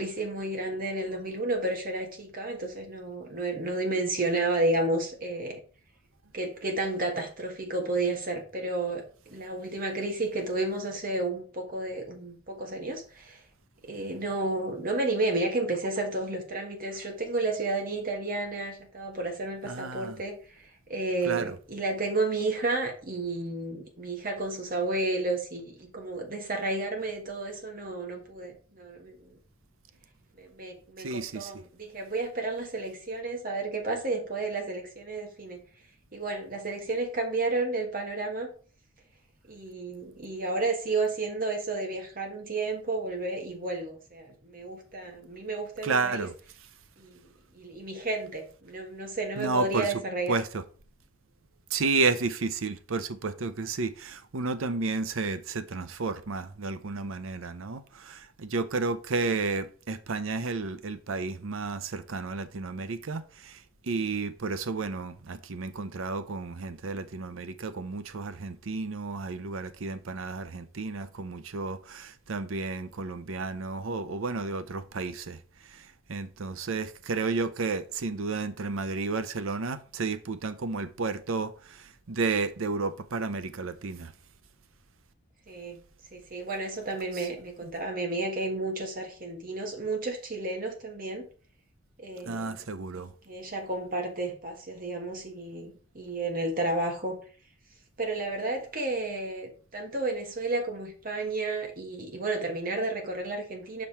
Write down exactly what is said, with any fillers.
hice muy grande en el dos mil uno, pero yo era chica, entonces no, no, no dimensionaba, digamos, eh, qué, qué tan catastrófico podía ser. Pero la última crisis que tuvimos hace un poco de un pocos años, eh, no, no me animé. Mirá que empecé a hacer todos los trámites. Yo tengo la ciudadanía italiana, ya estaba por hacerme el pasaporte. Ah. Eh, claro. Y la tengo mi hija, y mi hija con sus abuelos, y, y como desarraigarme de todo eso no, no pude. No, me, me, me sí, sí, sí. Dije, voy a esperar las elecciones a ver qué pasa, y después de las elecciones define. Y bueno, las elecciones cambiaron el panorama, y, y ahora sigo haciendo eso de viajar un tiempo, volver y vuelvo. O sea, me gusta, a mí me gusta claro. el país y, y, y mi gente. No, no sé, no me no, podría por desarraigar. Supuesto. Sí, es difícil, por supuesto que sí. Uno también se, se transforma de alguna manera, ¿no? Yo creo que España es el, el país más cercano a Latinoamérica, y por eso, bueno, aquí me he encontrado con gente de Latinoamérica, con muchos argentinos. Hay lugar aquí de empanadas argentinas, con muchos también colombianos o, o bueno, de otros países. Entonces creo yo que sin duda entre Madrid y Barcelona se disputan como el puerto de, de Europa para América Latina. Sí, sí, sí. Bueno, eso también me, me contaba mi amiga, que hay muchos argentinos, muchos chilenos también. Eh, ah, seguro. Que ella comparte espacios, digamos, y, y en el trabajo. Pero la verdad es que tanto Venezuela como España, y, y bueno, terminar de recorrer la Argentina,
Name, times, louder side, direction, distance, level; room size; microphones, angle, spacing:
voice 1, 0.0-5.6 6.3-13.4 13.8-20.4 20.9-29.4 30.4-35.6 36.1-38.5 39.5-46.3 47.0-47.3 47.5-50.4 85.5-85.8 86.1-91.2 92.0-92.6 92.9-97.2 98.0-103.8, right 2 dB, 40° right, 1.6 m, -32 dB
voice 2, 19.6-20.2 21.2-21.5 31.0-31.5 45.8-46.3 49.4-49.9 50.3-50.6 51.7-75.4 75.7-84.1 92.2-93.1, right 4 dB, 80° right, 0.6 m, -32 dB
5.9 x 5.3 x 4.3 m
head